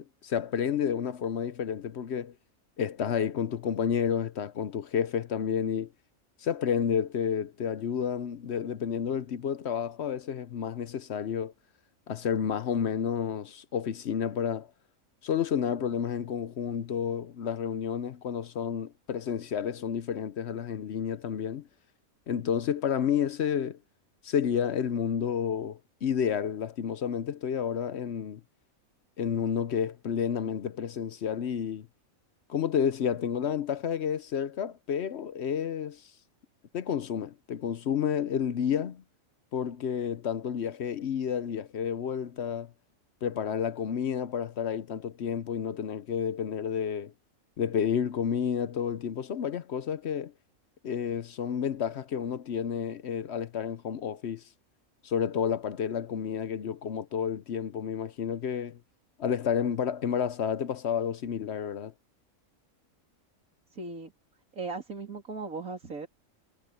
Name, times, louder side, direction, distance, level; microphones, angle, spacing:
voice 1, 0.0-2.4 2.8-5.9 6.4-11.5 12.1-14.7 15.2-21.7 22.3-23.8 24.2-28.4 29.2-31.9 32.5-36.0 36.7-39.0 39.5-42.7 43.2-47.1 47.6-50.3 50.8-54.4 55.0-58.8 59.2-61.9, left 8 dB, 60° left, 0.9 m, -30 dB
voice 2, 63.7-64.1 64.5-66.1, right 4 dB, 80° right, 3.5 m, -37 dB
omnidirectional pair, 1.4 m